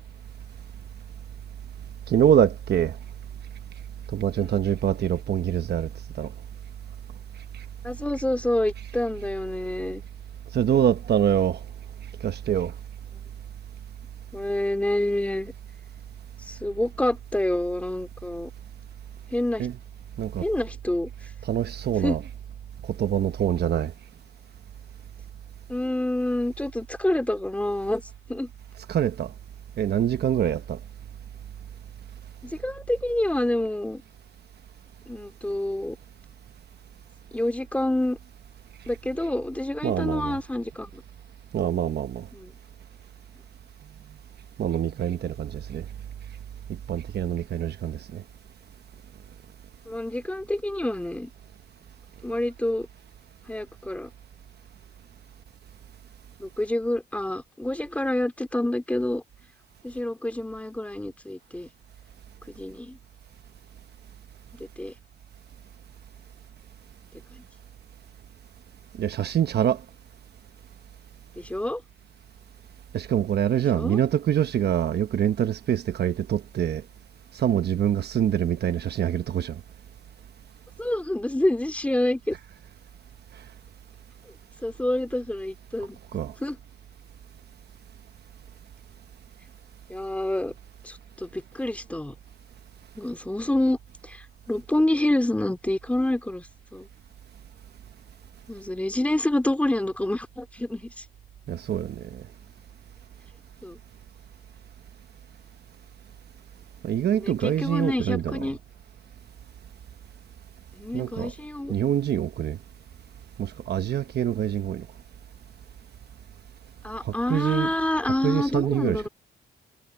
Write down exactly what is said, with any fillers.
昨日だっけ、友達の誕生日パーティー六本木ヒルズであるって言ってたの。あ、そうそうそう、言ったんだよね。それどうだったのよ、聞かしてよ。これね、すごかったよ。なんか、変な人、え、なんか変な人。楽しそうな言葉のトーンじゃない。うーん、ちょっと疲れたかな。疲れた。え、何時間ぐらいやったの？時間的にはでも、うんと、よじかんだけど、私がいたのはさんじかん。まあまあまあまあ。まあ飲み会みたいな感じですね。一般的な飲み会の時間ですね。まあ時間的にはね、割と早くから、ろくじぐらい、あ、ごじからやってたんだけど、私ろくじまえぐらいに着いて、くじに出て、って感いや、写真チャラ。じ。でしょえしかもこれあれじゃん。でしょ港区女子がよくレンタルスペースで借りて撮って、さも自分が住んでるみたいな写真あげるとこじゃん。そうなんだ、全然知らないけど。誘われたから行ったんだ。ここか。いやー、ちょっとびっくりした。まあ、そもそも、六本木ヒルズなんて行かないからさ、まずレジデンスがどこにあるのかもよくわかんないし。いや、そうよね。そう。意外とで、外結局人多ね、くないんだ100な。人、えー、なんか、外人を、日本人多くね。もしくはアジア系の外人が多いのか。あ、白人、あー、白人あー、ど3う人なぐんらいだしろか。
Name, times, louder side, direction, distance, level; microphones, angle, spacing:
voice 1, 2.1-3.0 4.1-5.9 6.1-6.3 7.5-7.6 10.5-11.6 12.2-12.7 19.6-19.8 20.2-20.5 21.4-22.2 22.8-23.9 28.9-29.3 29.8-30.8 39.8-40.4 41.5-42.3 44.6-45.9 46.7-48.2 69.0-69.8 72.9-76.8 77.3-79.6 86.1-86.3 101.5-102.2 106.8-108.5 110.9-111.3 111.7-112.6 113.4-114.9 117.0-117.7 118.2-119.1, right 10 dB, 60° right, 1.0 m, -25 dB
voice 2, 7.8-10.0 14.3-15.5 16.5-18.5 19.3-19.7 20.4-21.1 22.0-22.2 25.7-28.5 32.4-34.0 35.1-36.0 37.3-38.2 38.9-41.0 42.3-42.5 49.8-51.3 52.2-52.9 53.5-54.1 56.4-59.2 59.8-61.7 62.5-63.0 64.6-64.9 67.3-67.5 71.4-71.8 73.7-74.0 80.8-82.3 84.6-86.0 86.4-86.6 89.9-90.5 90.8-92.1 93.0-93.8 94.0-96.9 98.5-101.0 103.6-103.8 107.2-108.6 110.7-111.7 116.8-119.1, left 1 dB, 5° left, 2.8 m, -27 dB
cardioid pair, 130°, 19 cm